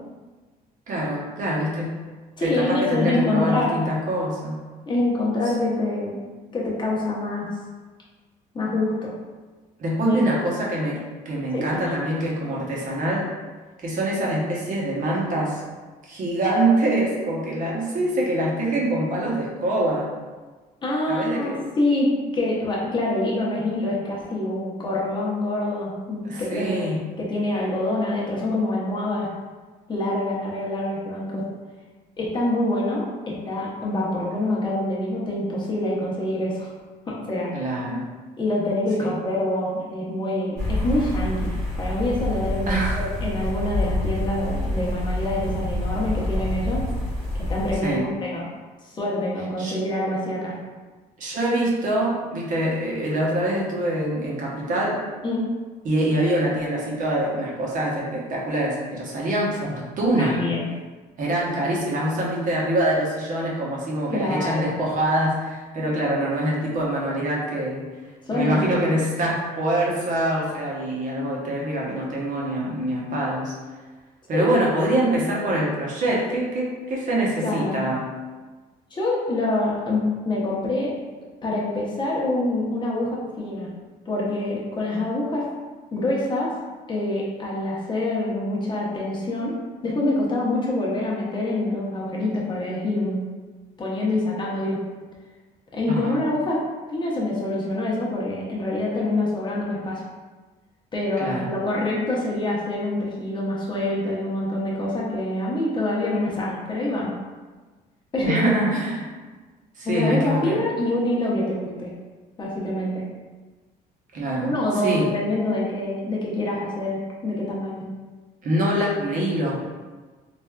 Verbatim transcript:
Claro, claro, es que te capaz Sí, que tendrías que probar encontrar, distintas cosas. encontrar que te, que te causa más, más gusto. Después vi una Y cosa que me, que me sí, encanta también, que es como artesanal, que son esas especies de mantas gigantes, con que la, se dice que las tejen con palos de escoba. ¿Sabés de ah, qué? sí, que, bueno, claro, el hilo no es hilo, es casi un cordón gordo que tiene, Sí, que tiene algodón adentro, son como almohadas largas, largas, largas que van cos- Está muy bueno, está, va, por lo menos acá donde vivo, está imposible de conseguir eso. O sea, claro, y lo tenés que sí. correr vos, es muy, es muy yankee. Para mí eso lo deben vender en alguna de las tiendas de, de manualidades esas enormes que tienen ellos, que están Sí. tremendas, pero suerte con conseguir algo así acá. Yo he visto, viste, eh, la otra vez estuve en, en Capital Mm. y, y había una tienda así, todas unas cosas espectaculares, pero salían fortuna. También. Eran carísimas, usan, viste, de arriba de los sillones, como así, como que las echan Claro. despojadas, pero claro, no, no es el tipo de manualidad que me Son, imagino que necesitas fuerza, o sea, y, y algo de técnica que no tengo ni a, ni a palos. Pero sí, bueno, podría empezar por el proyecto. ¿Qué, qué, qué se claro. necesita? Yo lo, mm, me compré para empezar un- una aguja fina, porque con las agujas gruesas, eh, al hacer mucha tensión, después me costaba mucho volver a meter en los agujeritos para ir poniendo y sacando hilo. Eh, con una Ajá, aguja fina se me solucionó eso porque en realidad termina sobrándome espacio. Pero claro. lo correcto sería hacer un tejido más suelto y un montón de cosas que a mí todavía no me salen, pero ahí vamos. Pero Sí, una es aguja como fina que, y un hilo que te guste, básicamente. claro, Uno o dos, sí, dependiendo de qué, de qué quieras hacer, de qué tamaño. no la con hilo.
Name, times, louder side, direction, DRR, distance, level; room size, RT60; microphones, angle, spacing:
voice 1, 0.9-1.9 2.4-4.6 9.8-11.0 11.2-13.3 13.8-15.6 16.0-20.1 21.1-21.6 26.2-27.1 37.5-38.1 39.0-39.1 42.7-43.0 47.8-48.0 49.6-49.7 51.2-55.0 55.8-60.4 61.2-67.8 68.3-73.5 74.3-78.0 95.9-96.2 101.2-101.5 108.2-109.1 109.8-110.6 114.1-115.1 118.4-119.6, right 1 dB, 50° right, -4 dB, 0.9 m, -24 dB
voice 2, 2.4-3.7 4.9-6.2 6.5-7.5 8.5-9.1 10.0-10.3 11.5-11.7 20.8-21.5 21.8-29.3 29.9-31.4 32.2-36.7 37.1-37.5 38.4-41.5 41.8-46.8 47.5-48.4 48.8-50.5 55.2-55.5 60.2-60.7 64.1-64.7 68.3-68.8 74.3-74.8 77.4-77.8 78.9-80.9 81.4-83.7 84.1-85.5 85.9-86.5 86.9-89.5 89.8-93.2 93.8-94.8 95.7-96.6 96.9-100.0 100.9-107.1 108.1-108.6 109.8-111.9 112.4-113.1 114.4-117.9, left 1 dB, 25° left, -5 dB, 0.8 m, -26 dB
sound 1, 40.6-47.8, left 1 dB, ahead, 1.1 m, -27 dB
3.2 x 2.5 x 2.3 m, 1.3 s
cardioid pair, 110°, 17 cm